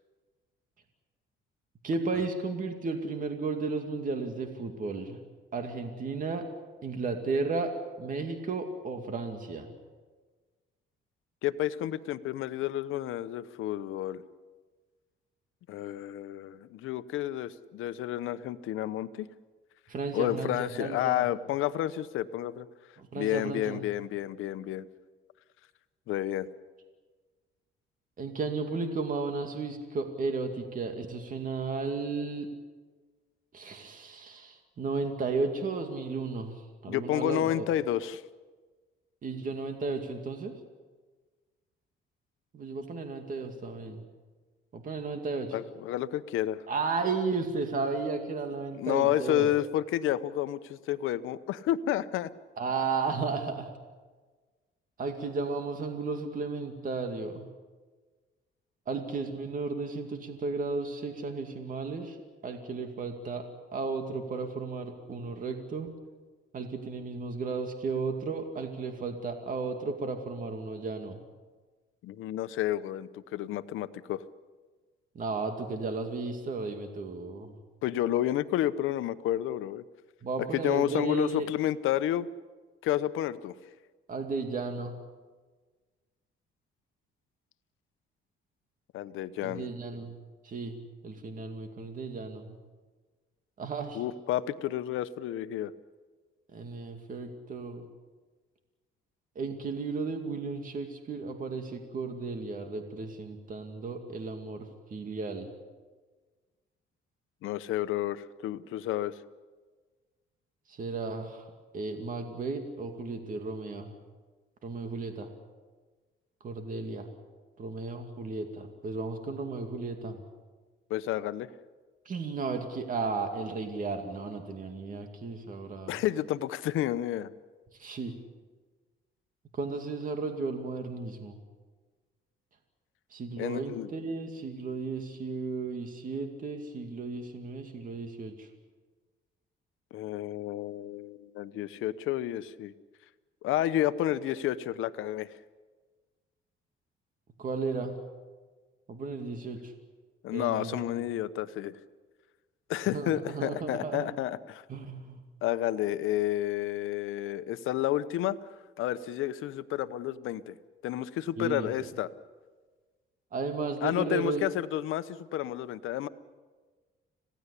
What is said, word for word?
¿Qué país convirtió el primer gol de los mundiales de fútbol? ¿Argentina, Inglaterra, México o Francia? ¿Qué país convirtió en primer líder de los mundiales de fútbol? Eh, yo digo que debe, debe ser en Argentina, Monty. O Francia, en Francia, Francia. Francia. Ah, ponga Francia usted, ponga Francia. Francia, Bien, bien, Francia. bien, bien, bien, bien. Re bien. ¿En qué año publicó Madonna su disco Erótica? Esto suena al noventa y ocho o dos mil uno. Yo Alguna de pongo las noventa y dos. dos. ¿Y yo noventa y ocho entonces? Pues yo voy a poner noventa y dos también. Voy a poner noventa y ocho. Haga lo que quiera. Ay, usted sabía que era el No, eso noventa y dos. es porque ya he jugado mucho este juego. Ah, ¿a qué llamamos ángulo suplementario? Al que es menor de ciento ochenta grados sexagesimales, al que le falta a otro para formar uno recto, al que tiene mismos grados que otro, al que le falta a otro para formar uno llano. No sé, güey, tú que eres matemático. No, tú que ya lo has visto, dime tú. Pues yo lo vi en el colegio, pero no me acuerdo, bro. Voy a Aquí poner al llamamos ángulo de, suplementario. ¿Qué vas a poner tú? al de llano, Al de el de llano. llano. Sí, el final muy con el de llano. Uf, Ay, papi, tú eres re áspero, yo dije, en efecto. ¿En qué libro de William Shakespeare aparece Cordelia representando el amor filial? no sé, bro, tú, tú sabes. ¿Será eh, Macbeth o Julieta y Romeo? Romeo y Julieta. Cordelia. Romeo, Julieta. Pues vamos con Romeo y Julieta. Pues hágale. A ver qué. Ah, el Rey Lear. No, no tenía ni idea aquí, sabrá. Yo tampoco tenía ni idea. Sí. ¿Cuándo se desarrolló el modernismo? Siglo En el- veinte, siglo diecisiete, siglo diecinueve, siglo dieciocho. eh, el dieciocho y diez. Ah, yo iba a poner dieciocho, la cagué. ¿Cuál era? Voy a poner dieciocho. Era No, somos un diecisiete. idiota, sí. Hágale. eh, esta es la última. A ver si, lleg- si superamos los veinte. Tenemos que superar Listo. esta. Además Ah, de no, tenemos que Guerrero, hacer dos más y superamos los veinte. Además,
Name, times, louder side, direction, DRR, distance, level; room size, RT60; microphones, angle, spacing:
voice 1, 1.8-5.2 5.5-6.4 6.8-7.7 8.0-9.7 19.9-21.2 23.0-23.9 28.2-32.5 33.5-36.6 36.8-37.6 39.2-40.5 42.5-44.0 44.7-45.5 46.7-49.5 52.6-53.7 55.0-57.5 58.9-62.2 62.4-63.4 63.7-65.9 66.5-71.2 75.1-77.6 80.2-81.5 84.1-85.0 89.4-90.1 90.4-92.6 93.6-94.0 96.5-97.9 99.4-105.5 110.7-111.4 111.7-113.9 114.6-115.3 116.4-117.1 117.6-120.2 122.1-126.0 127.8-128.1 129.5-131.4 133.1-138.5 147.4-148.0 148.9-149.7 150.3-150.8 152.9-154.1 154.7-155.2 161.4-161.7 163.3-164.4, right 4 dB, 40° right, 5 dB, 2.4 m, -34 dB
voice 2, 11.4-14.2 15.7-19.3 20.1-22.7 23.2-24.9 26.1-26.5 36.9-38.2 45.5-46.6 48.8-52.3 72.0-74.2 77.8-79.8 80.5-82.3 82.8-83.5 88.9-89.7 93.9-95.7 107.4-109.2 120.9-121.5 125.9-127.3 133.4-133.9 139.9-142.7 143.4-145.3 150.2-151.7 152.7-154.6 155.4-158.4 158.8-160.5 160.8-162.1 163.8-166.1, left 12 dB, 85° left, 13 dB, 0.9 m, -30 dB
26.5 x 17.0 x 8.4 m, 1.4 s
cardioid pair, 125°, 20 cm